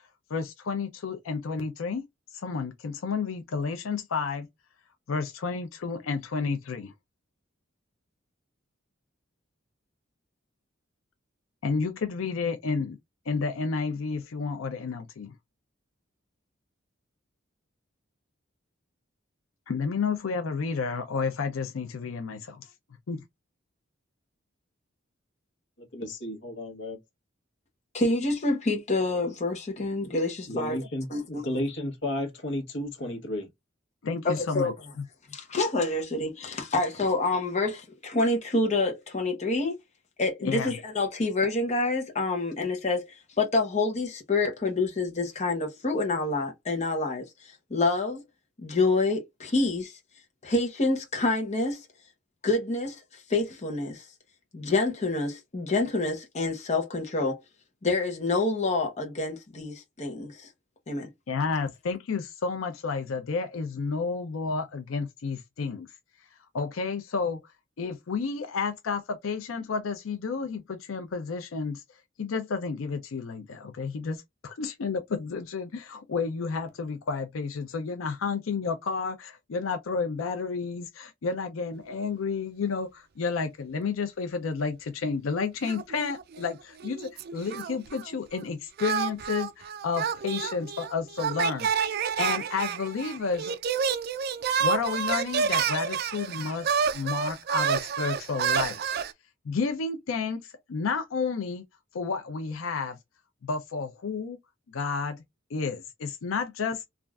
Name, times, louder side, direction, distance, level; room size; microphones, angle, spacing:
voice 1, 0.3-2.1 2.3-4.5 5.1-6.9 11.6-13.0 13.3-15.3 19.7-22.7 23.1-23.2 34.0-34.7 40.4-40.7 61.3-65.9 66.5-67.4 67.8-71.8 72.2-93.5 94.6-96.7 96.9-98.8 99.5-101.6 101.9-103.0 103.4-104.4 104.7-105.2 105.5-106.9, left 5 dB, 90° left, 0.5 m, -31 dB
voice 2, 25.8-27.0 30.5-33.5, left 1 dB, 65° left, 1.0 m, -33 dB
voice 3, 27.9-30.8 31.1-31.4 34.2-34.7 35.3-39.8 40.2-43.0 43.4-47.2 47.7-48.2 48.6-49.9 50.4-51.8 52.4-53.0 53.3-54.0 54.5-57.4 57.8-60.4 60.9-61.1, left 2 dB, 35° left, 0.8 m, -27 dB
sound 1, 85.7-86.5 86.8-88.1 88.8-99.1, right 7 dB, 50° right, 0.4 m, -29 dB
3.3 x 2.5 x 2.2 m
head